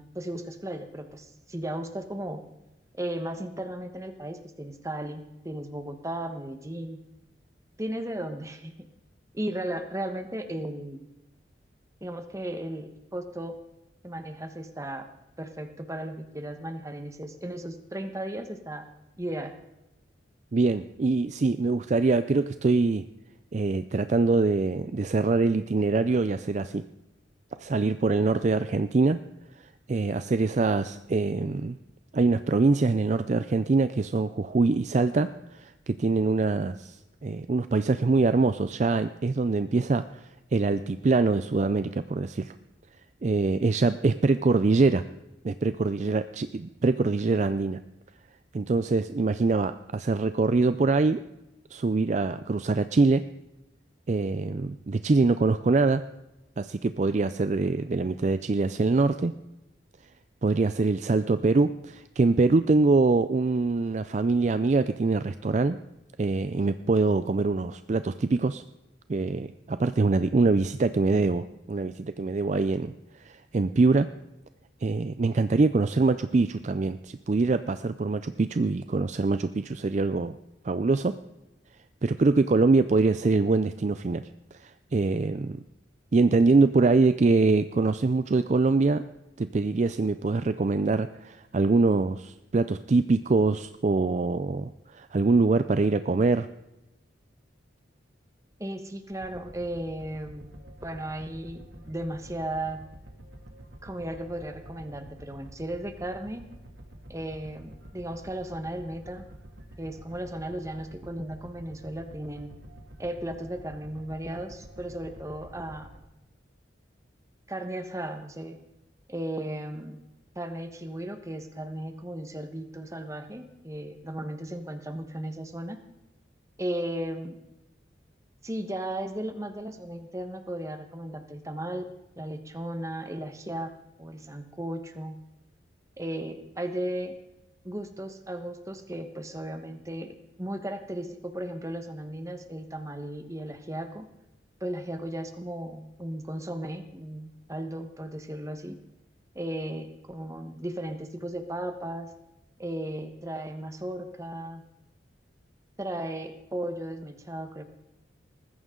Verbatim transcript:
pues si buscas playa, pero pues si ya buscas como eh, más internamente en el país, pues tienes Cali, tienes Bogotá, Medellín, tienes de dónde. Y reala- realmente el, digamos que el costo que manejas está perfecto para lo que quieras manejar en, ese, en esos treinta días, está ideal. Bien, y sí, me gustaría, creo que estoy eh, tratando de, de cerrar el itinerario y hacer así. Salir por el norte de Argentina, eh, hacer esas... eh, hay unas provincias en el norte de Argentina que son Jujuy y Salta, que tienen unas, eh, unos paisajes muy hermosos. Ya es donde empieza el altiplano de Sudamérica, por decirlo. Eh, ella es precordillera, es precordillera, chi- precordillera andina. Entonces imaginaba hacer recorrido por ahí, subir a cruzar a Chile. Eh, de Chile no conozco nada, así que podría hacer de, de la mitad de Chile hacia el norte. Podría hacer el salto a Perú, que en Perú tengo una familia amiga que tiene restaurante eh, y me puedo comer unos platos típicos. Eh, aparte es una, di- una visita que me debo, una visita que me debo ahí en, en Piura. Eh, me encantaría conocer Machu Picchu también. Si pudiera pasar por Machu Picchu y conocer Machu Picchu sería algo fabuloso, pero creo que Colombia podría ser el buen destino final. Eh, y entendiendo por ahí de que conoces mucho de Colombia, te pediría si me podés recomendar algunos platos típicos o algún lugar para ir a comer. Eh, sí, claro. eh, bueno, hay demasiada comida que podría recomendarte, pero bueno, si eres de carne, eh, digamos que a la zona del Meta, que es como la zona de los llanos que colinda con Venezuela, tienen eh, platos de carne muy variados, pero sobre todo a carne asada, no sé, eh, carne de chigüiro, que es carne como de un cerdito salvaje, que normalmente se encuentra mucho en esa zona. Eh, si ya es de la- más de la zona interna, podría recomendarte el tamal, la lechona, el ajiaco, el sancocho. Eh, hay de gustos a gustos que pues obviamente muy característico, por ejemplo, de las zonas andinas, el tamal y, y el ajiaco. Pues el ajiaco ya es como un consomé, un caldo, por decirlo así, eh, con diferentes tipos de papas, eh, trae mazorca, trae pollo desmechado, creo,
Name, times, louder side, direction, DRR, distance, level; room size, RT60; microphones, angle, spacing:
voice 1, 0.0-2.4 2.9-7.0 7.8-8.7 9.3-11.0 12.0-13.6 14.0-15.1 15.4-18.9 19.2-19.5 98.6-100.4 100.8-102.8 103.8-106.5 107.1-109.2 109.8-112.5 113.0-116.0 117.5-118.6 119.1-120.0 120.3-125.8 126.6-127.4 128.4-131.9 132.2-133.7 134.0-135.1 136.0-137.1 137.6-144.1 144.6-148.7 149.3-152.1 152.6-154.6 155.8-157.6, right 1 dB, 15° right, 7 dB, 1.2 m, -35 dB
voice 2, 20.5-23.0 23.5-26.8 27.6-29.2 29.6-31.8 32.1-42.5 43.2-45.0 45.4-47.8 48.5-51.2 51.7-53.2 54.1-56.0 56.6-59.3 60.4-65.8 66.2-68.6 69.1-74.1 74.8-80.4 80.6-81.1 82.0-84.2 84.5-85.6 86.1-89.0 89.4-96.5, right 3 dB, 40° right, 12 dB, 0.4 m, -24 dB
sound 1, 99.1-116.0, right 1 dB, 90° right, 2.6 m, -48 dB
20.0 x 14.5 x 3.8 m, 0.95 s
head